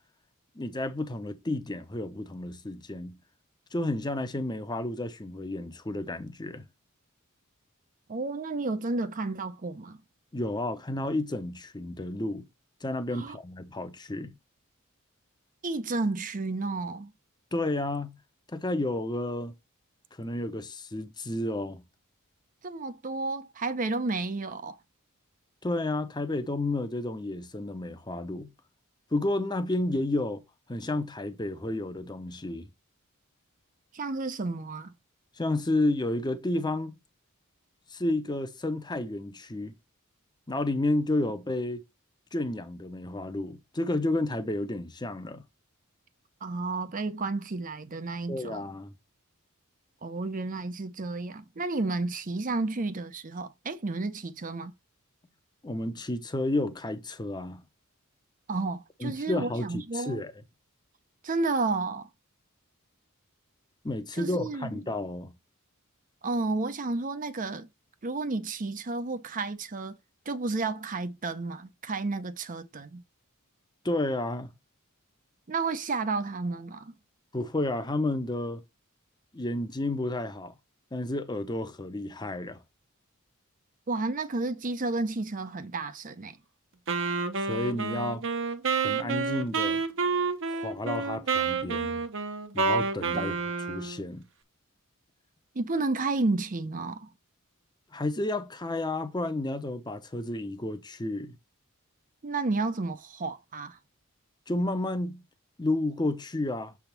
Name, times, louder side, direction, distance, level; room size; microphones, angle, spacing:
voice 1, 0.5-3.2 3.7-6.7 10.3-12.5 12.8-14.3 17.5-18.2 18.5-19.6 20.2-21.8 25.6-28.5 29.1-30.4 30.7-32.7 35.4-37.0 37.9-39.8 40.5-41.8 42.3-45.4 48.3-48.9 55.6-57.6 59.0-60.3 63.8-65.4 73.8-74.5 77.3-78.6 79.3-80.5 80.9-82.6 87.4-88.2 88.8-89.8 90.5-92.0 92.5-93.4 93.7-94.3 97.9-101.4 104.5-105.2 105.6-106.7, left 2 dB, 20° left, 0.8 m, -31 dB
voice 2, 8.1-10.0 13.1-13.4 15.6-17.1 22.6-24.8 33.9-34.9 46.4-48.7 50.0-54.7 58.5-60.2 61.2-62.1 64.1-64.7 66.2-67.7 68.0-70.0 70.3-73.0 75.5-76.9 83.9-86.4 93.2-93.3 95.5-97.1 102.2-103.8, right 3 dB, 40° right, 0.6 m, -31 dB
Wind instrument woodwind instrument, 86.9-94.0, right 4 dB, 60° right, 0.9 m, -29 dB
6.9 x 3.5 x 5.9 m
head